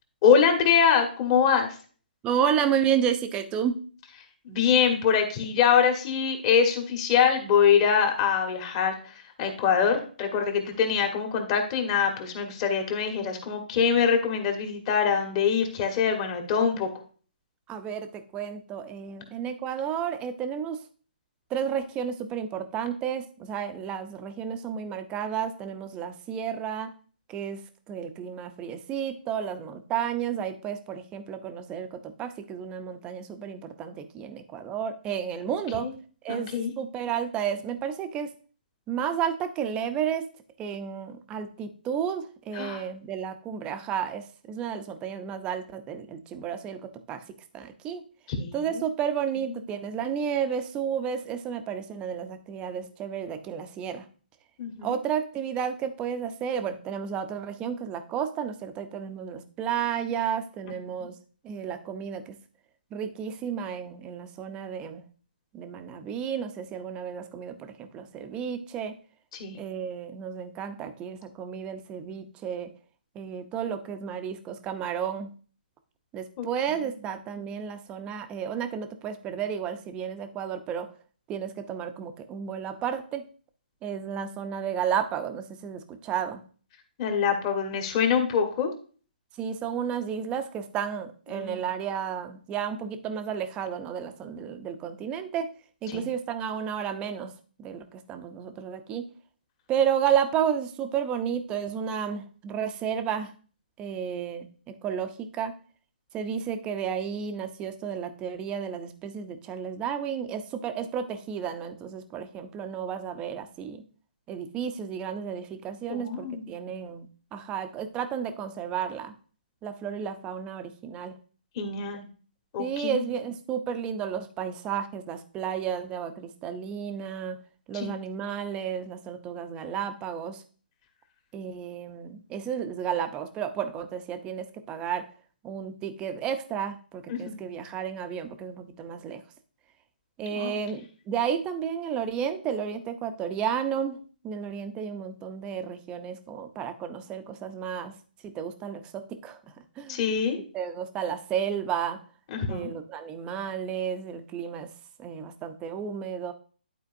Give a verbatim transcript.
Hola Andrea, ¿cómo vas? Hola, muy bien, Jessica, ¿y tú? Bien, por aquí ya ahora sí es oficial, voy a ir a, a viajar a Ecuador. Recordé que te tenía como contacto y nada, pues me gustaría que me dijeras como qué me recomiendas visitar, a dónde ir, qué hacer, bueno, de todo un poco. A ver, te cuento. En, en Ecuador eh, tenemos tres regiones súper importantes. O sea, las regiones son muy marcadas. Tenemos la sierra, que es el clima friecito, las montañas. Ahí puedes, por ejemplo, conocer el Cotopaxi, que es una montaña súper importante aquí en Ecuador, en el Ok, mundo. ok, Es súper alta. Es, me parece que es más alta que el Everest en altitud eh, de la cumbre. Ajá, es, es una de las montañas más altas del el Chimborazo y el Cotopaxi que están aquí. Entonces, ok, súper bonito. Tienes la nieve, subes. Eso me parece una de las actividades chéveres de aquí en la sierra. ujú, Otra actividad que puedes hacer, bueno, tenemos la otra región que es la costa, ¿no es cierto? Ahí tenemos las playas, ujú, tenemos eh, la comida que es riquísima en, en la zona de, de Manabí. No sé si alguna vez has comido, por ejemplo, ceviche. sí, Eh, nos encanta aquí esa comida, el ceviche, eh, todo lo que es mariscos, camarón. ok, Después está también la zona, eh, una que no te puedes perder, igual si vienes a Ecuador, pero tienes que tomar como que un vuelo aparte, es la zona de Galápagos, no sé si has escuchado. Galápagos, me suena un poco. Sí, son unas islas que están en el Mm, área ya un poquito más alejado, ¿no? De la zona del, del continente, sí, inclusive están a una hora menos de lo que estamos nosotros de aquí. Pero Galápagos es súper bonito, es una reserva eh, ecológica. Se dice que de ahí nació esto de la teoría de las especies de Charles Darwin. Es súper, es protegida, ¿no? Entonces, por ejemplo, no vas a ver así edificios y grandes edificaciones porque oh, tienen, ajá, eh, tratan de conservarla la flora y la fauna original. genial, ok, Sí, es bien, es súper lindo los paisajes, las playas de agua cristalina, los sí, animales, las tortugas Galápagos. Em, eso es Galápagos, pero bueno, como te decía, tienes que pagar un ticket extra porque tienes ujú, que viajar en avión porque es un poquito más lejos. ok, Eh, de ahí también el oriente, el oriente ecuatoriano. En el oriente hay un montón de regiones como para conocer cosas más, si te gusta lo exótico, si sí, te gusta la selva, eh, ajá, los animales, el clima es eh, bastante húmedo.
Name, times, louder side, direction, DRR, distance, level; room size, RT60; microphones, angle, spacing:
voice 1, 0.2-1.8 4.4-16.9 35.8-35.9 36.3-36.7 42.5-42.8 48.3-48.9 49.5-49.6 54.6-55.0 69.3-69.6 76.4-76.5 76.8-77.0 87.0-88.7 91.3-91.7 95.9-96.0 115.9-116.5 121.5-122.0 122.5-123.1 127.7-127.9 137.1-137.3 140.3-140.5 149.9-150.4 152.3-152.7, left 7 dB, 35° left, 4 dB, 1.4 m, -24 dB
voice 2, 2.2-3.8 17.7-20.8 21.5-26.9 27.3-35.9 36.2-38.3 38.9-40.3 40.6-47.2 47.5-48.0 48.5-54.1 54.8-61.1 61.4-62.3 62.9-65.0 65.5-68.9 69.5-72.7 73.1-75.3 76.1-80.9 81.3-83.2 83.8-86.4 89.4-95.5 95.8-97.3 97.6-99.1 99.7-103.3 103.8-105.5 106.1-113.8 114.3-119.1 119.6-121.2 122.6-127.4 127.7-130.4 131.3-135.1 135.4-139.2 140.2-147.9 148.2-150.0 150.5-152.0 152.5-154.7 155.0-156.3, right 8 dB, 15° right, 8 dB, 0.6 m, -32 dB
11.0 x 4.4 x 2.6 m, 0.41 s
hypercardioid pair, 145°, 5 cm